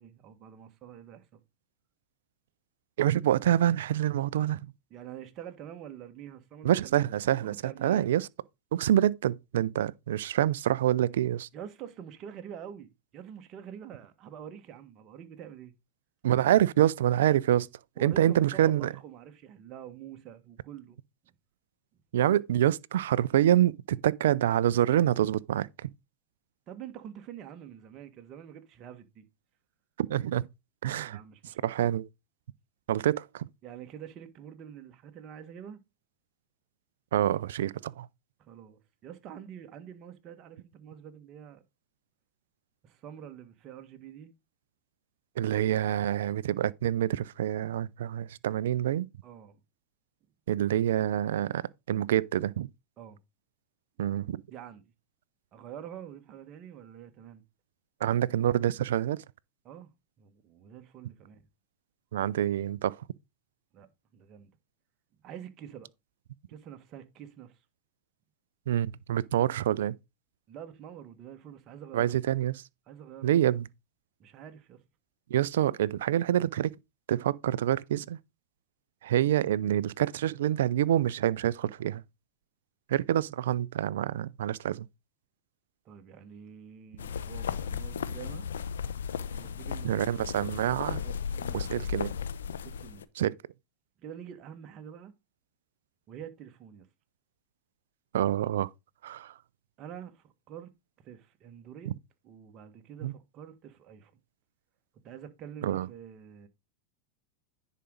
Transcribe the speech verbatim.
إيه، او بعد ما اوصلها ايه اللي هيحصل؟ يا باشا وقتها بقى نحل الموضوع ده. يعني هنشتغل تمام ولا ارميها؟ اصلا يا باشا مشكلة سهلة سهلة سهلة، لا ارميها. يا اسطى اقسم بالله انت انت مش فاهم الصراحة اقول لك ايه يا اسطى. يا اسطى اصل المشكله غريبه قوي يا اسطى، المشكله غريبه. هبقى اوريك يا عم، هبقى اوريك بتعمل ايه. ما انا عارف يا اسطى، ما انا عارف يا اسطى، انت وريت له انت المشكلة مصطفى ان، فخر وما عرفش يحلها، وموسى وكله. يا عم يا اسطى حرفيا تتكد على زرين هتظبط معاك. طب انت كنت فين يا عم من زمان؟ كان زمان ما جبتش الهافت دي. يا عم مش مشكله. الصراحة يعني غلطتك. يعني كده شيل الكيبورد من الحاجات اللي انا عايز اجيبها. اه شيء طبعا. خلاص يا اسطى، عندي عندي الماوس باد. عارف انت الماوس باد اللي هي السمرة اللي فيها ار جي بي دي؟ اللي هي بتبقى اتنين متر في في تمانين باين. اه. اللي هي الموكيت ده. اه. مم. دي عندي. اغيرها واجيب حاجه تاني ولا هي تمام؟ عندك النور لسه شغال؟ اه. وزي الفل كمان. انا عندي انطفى. لا ده جامده. عايز الكيسه بقى. الكيسه نفسها، الكيس نفسه. مم. ما بتنورش ولا ايه؟ لا بتنور وده زي الفل، بس عايز طب عايز اغيره. ايه تاني يا اسطى؟ عايز اغيره. ليه يا ابني؟ مش عارف يا اسطى. يا اسطى الحاجة الوحيدة اللي تخليك تفكر تغير كيسة هي ان الكارت الشاشة اللي انت هتجيبه مش هي مش هيدخل فيها. غير كده الصراحة انت ما معلش لازم. طيب يعني خلاص بقى، الماوس رامة ونجيب رامة ال- سماعة وسلك نت. وسلك النت. سلك نت. كده نيجي لأهم حاجة بقى، وهي التليفون يا اسطى. اه. أنا فكرت في اندرويد، وبعد كده فكرت في ايفون. كنت عايز اتكلم اه. في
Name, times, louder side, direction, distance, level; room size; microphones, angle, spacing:
voice 1, 0.0-1.4 4.9-8.2 11.5-15.8 18.0-21.0 21.2-21.3 26.7-29.3 30.9-31.6 33.6-35.8 38.4-41.6 42.8-44.3 49.2-49.6 53.0-53.2 54.5-54.9 55.5-57.4 59.6-61.4 63.7-64.6 65.2-65.9 66.5-67.6 70.5-72.2 72.9-73.3 74.2-74.8 85.8-88.5 89.3-91.7 92.5-93.3 94.0-95.1 96.1-96.9 99.8-100.7 101.0-102.0 102.2-104.1 105.0-106.5, right 9 dB, 40° right, 1.6 m, -46 dB
voice 2, 3.0-4.7 6.6-7.5 7.8-8.3 8.7-11.5 16.2-17.7 18.0-18.9 22.1-25.9 30.1-30.4 30.8-31.2 31.6-32.1 32.9-33.5 37.1-38.1 45.4-49.1 50.5-52.7 54.0-54.4 58.0-59.2 62.1-63.0 68.7-70.0 71.9-72.6 73.2-73.7 75.3-76.8 77.1-78.2 79.0-82.0 82.9-84.9 89.8-91.0 91.5-92.1 93.2-93.3 98.1-98.7 99.0-99.3 101.9-102.0 103.0-103.1 105.6-105.9, right 11 dB, 75° right, 0.5 m, -26 dB
sound 1, 87.0-93.0, left 7 dB, 85° left, 0.7 m, -35 dB
10.0 x 5.1 x 3.9 m
hypercardioid pair, 110°, 0 cm